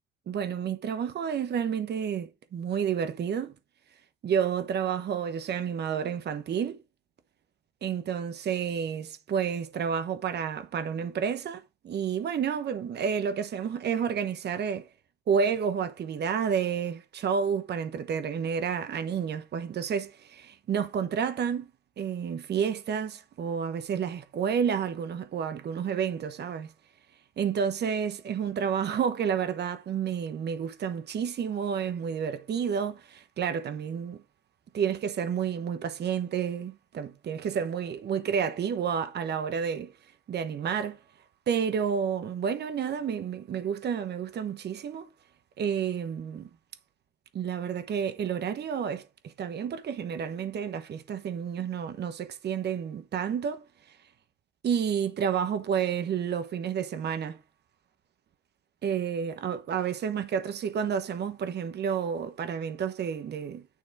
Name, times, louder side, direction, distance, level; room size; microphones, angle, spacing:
voice 1, 0.3-3.5 4.2-6.8 7.8-14.9 15.3-21.7 22.0-26.7 27.4-34.2 34.7-40.0 40.3-41.0 41.5-45.1 45.6-46.5 47.3-54.0 54.6-57.4 58.8-63.7, right 7 dB, 55° right, 1.1 m, -30 dB
9.6 x 3.5 x 4.7 m
cardioid pair, 90°, 20 cm